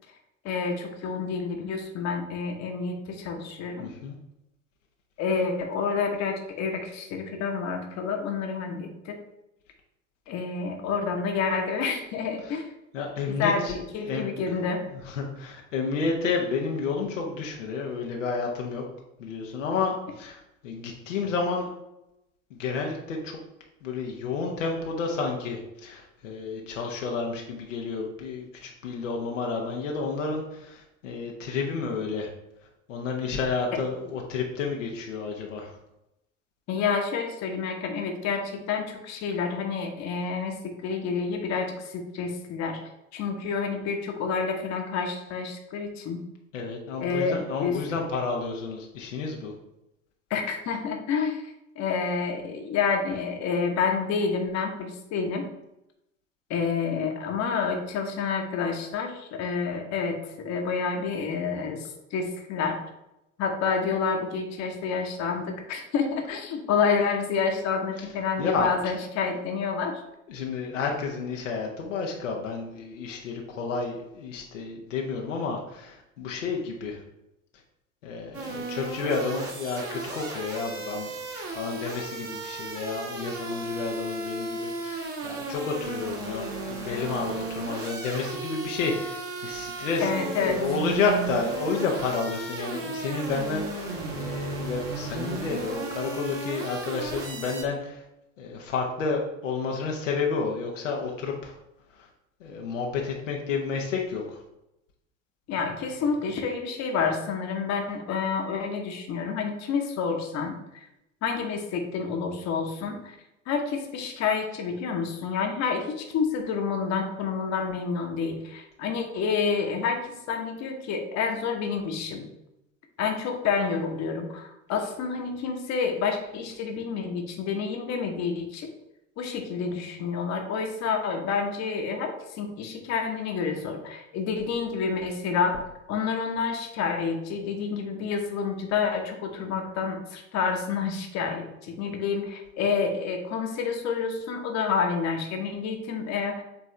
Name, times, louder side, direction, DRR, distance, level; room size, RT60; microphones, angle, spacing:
voice 1, 0.4-3.9 5.2-9.1 10.3-12.7 13.3-14.8 36.7-40.5 40.8-42.8 43.1-46.2 47.0-47.8 50.3-51.4 51.8-55.5 56.5-62.8 63.4-70.0 90.0-90.6 105.5-110.8 111.2-113.2 113.5-122.3 123.0-128.7 129.2-135.6 135.9-146.4, left 5 dB, 45° left, 3 dB, 1.2 m, -29 dB
voice 2, 3.8-4.2 12.9-13.7 14.1-14.2 14.9-18.8 19.2-21.7 22.6-23.4 23.8-32.3 32.9-35.7 46.5-49.5 68.4-68.7 70.3-77.0 78.0-81.1 81.5-98.0 98.4-101.6 102.4-104.4, left 4 dB, 75° left, 0 dB, 1.0 m, -30 dB
sound 1, 78.3-97.6, right 3 dB, 35° right, 1.6 m, -35 dB
8.2 x 3.6 x 3.3 m, 0.88 s
figure-of-eight pair, 70°, 38 cm